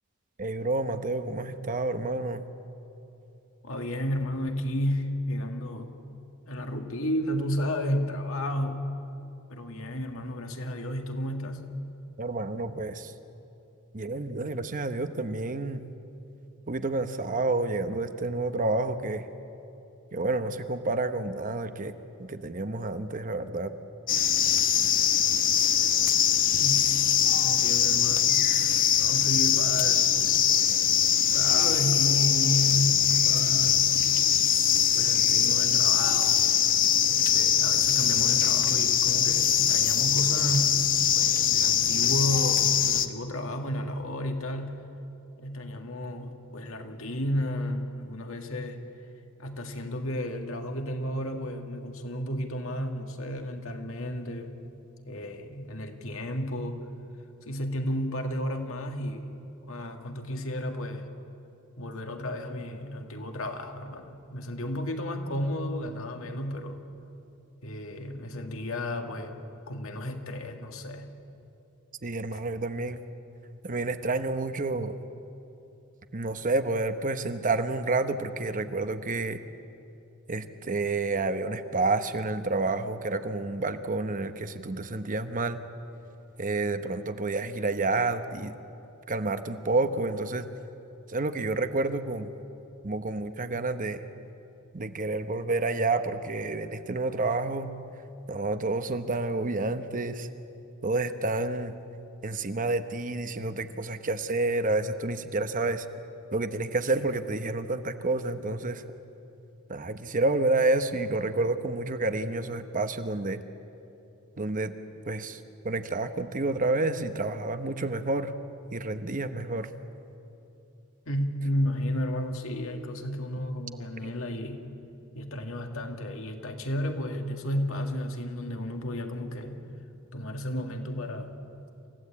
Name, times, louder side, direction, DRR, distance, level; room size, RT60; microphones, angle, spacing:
voice 1, 0.4-2.4 12.2-13.1 13.9-15.8 16.7-19.2 20.1-21.9 22.2-23.7 72.0-73.0 73.6-75.0 76.1-79.4 80.3-85.6 86.4-88.5 89.1-90.5 91.1-92.3 92.8-94.0 94.7-97.7 98.3-100.3 100.8-101.7 102.2-105.9 106.3-108.8 109.7-113.4 114.4-114.7 115.1-115.4 115.6-118.3 118.7-119.7 123.7-123.8, right 2 dB, 40° right, 9 dB, 0.9 m, -29 dB
voice 2, 3.6-6.0 6.5-8.8 9.5-11.7 20.1-20.2 26.6-26.9 27.4-30.5 31.2-34.0 34.9-36.4 37.1-40.8 41.1-44.8 45.4-48.8 49.4-54.6 55.1-56.9 57.4-59.4 59.7-61.1 61.8-66.8 67.6-69.4 69.7-71.1 121.1-124.7 125.1-129.6 130.1-131.4, equal, 70° left, 4 dB, 2.1 m, -32 dB
sound 1, 24.1-43.1, left 9 dB, 40° left, 0.9 m, -23 dB
27.5 x 15.5 x 8.6 m, 2.9 s
head